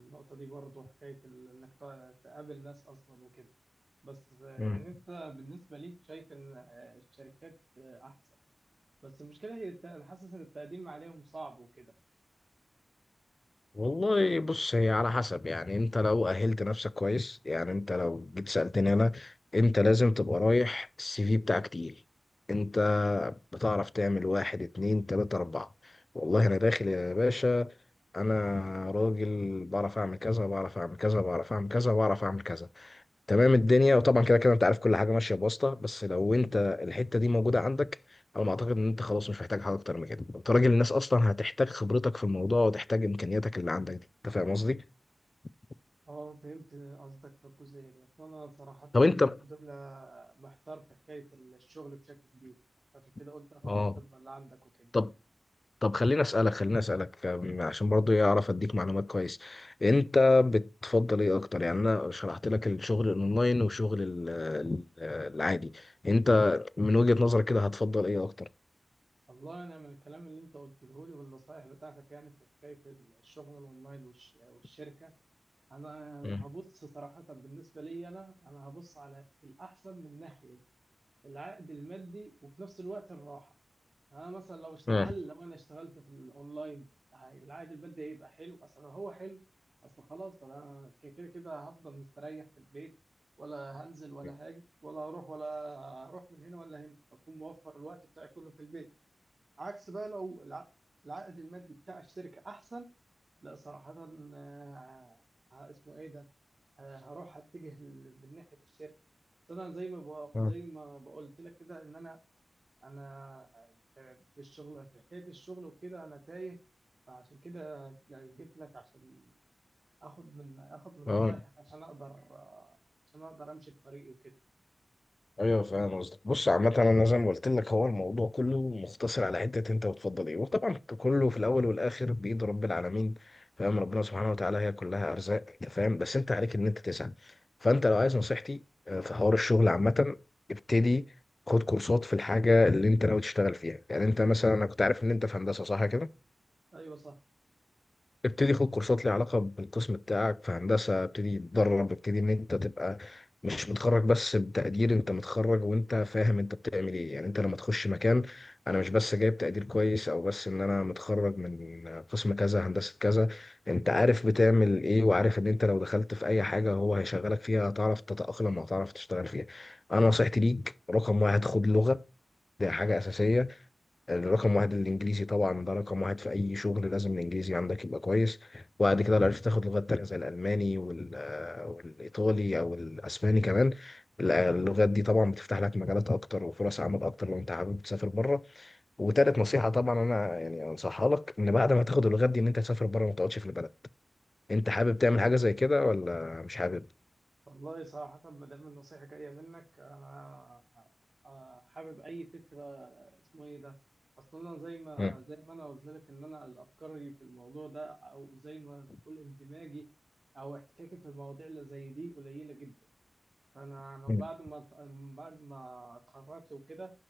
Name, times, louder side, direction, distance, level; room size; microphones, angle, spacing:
voice 1, 0.0-3.5 4.0-8.2 9.0-11.9 46.1-49.3 49.6-52.5 52.9-54.9 69.3-72.3 72.6-75.1 75.7-80.6 81.2-83.5 84.1-86.9 87.1-89.4 89.8-92.9 93.4-97.0 97.3-98.9 99.6-100.7 101.0-102.9 103.4-105.2 105.5-106.3 106.8-108.9 109.5-112.2 112.8-116.6 117.1-119.4 120.0-122.8 123.1-124.3 146.7-147.2 197.5-200.9 201.2-203.7 204.3-209.9 210.3-212.7 213.5-216.9, right 3 dB, 45° right, 1.2 m, -47 dB
voice 2, 13.7-21.9 22.5-25.7 26.1-27.7 28.1-33.0 33.3-37.9 38.3-44.8 48.9-49.4 53.6-54.0 54.9-55.1 55.8-68.5 76.2-76.4 84.9-85.1 110.4-110.5 121.1-121.4 125.4-137.3 137.6-140.2 140.5-141.1 141.5-146.1 148.2-172.0 172.6-173.6 174.1-193.7 194.5-196.9 205.0-205.1 214.1-214.2, left 2 dB, 35° left, 0.3 m, -28 dB
10.5 x 6.0 x 3.2 m
wide cardioid pair, 110°, 0 cm